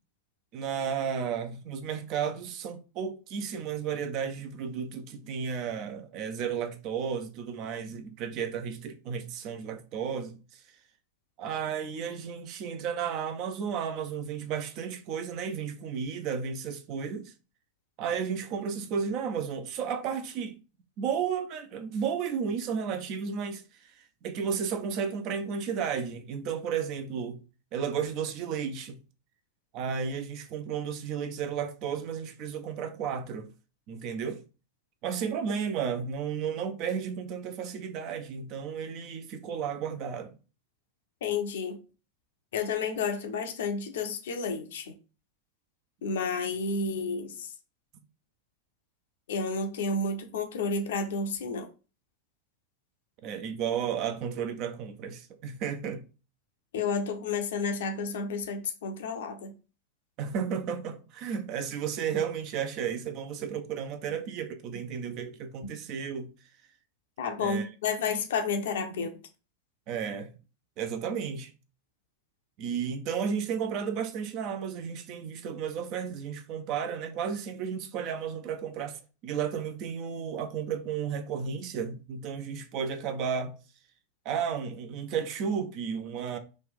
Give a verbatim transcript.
Na, nos mercados são pouquíssimas variedades de produto que tenha é, zero lactose e tudo mais, para dieta restri com restrição de lactose. Aí a gente entra na Amazon, a Amazon vende bastante coisa, né? E vende comida, vende essas coisas. Aí a gente compra essas coisas na Amazon. Só a parte boa, né, boa e ruim são relativos, mas é que você só consegue comprar em quantidade. Então, por exemplo, ela gosta de doce de leite. Aí a gente comprou um doce de leite zero lactose, mas a gente precisou comprar quatro, entendeu? Mas sem problema, não, não, não perde com tanta facilidade. Então ele ficou lá guardado. Entendi. Eu também gosto bastante de doce de leite, mas eu não tenho muito controle para doce, não. É igual a controle para compras. Eu tô começando a achar que eu sou uma pessoa descontrolada. É, se você realmente acha isso, é bom você procurar uma terapia para poder entender o que, é que aconteceu. Tá bom, vou levar isso para minha terapeuta. É, exatamente. E então a gente tem comprado bastante na Amazon, a gente tem visto algumas ofertas, a gente compara, né? Quase sempre a gente escolhe a Amazon para comprar. E lá também tem o, a compra com recorrência, então a gente pode acabar, ah, um, um ketchup, uma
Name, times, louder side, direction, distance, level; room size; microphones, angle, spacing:
voice 1, 0.5-10.4 11.4-17.3 18.0-20.6 21.0-23.9 24.2-27.4 27.7-29.0 29.7-33.5 33.9-34.4 35.0-40.4 53.2-56.0 60.2-66.3 67.4-67.7 69.9-70.3 70.8-71.5 72.6-83.6 84.3-86.4, right 7 dB, 40° right, 0.5 m, -33 dB
voice 2, 41.2-41.8 42.5-44.9 46.0-47.5 49.3-51.7 56.7-59.5 67.2-69.1, left 4 dB, 60° left, 0.6 m, -31 dB
3.1 x 2.5 x 3.6 m
figure-of-eight pair, 90°, 0 cm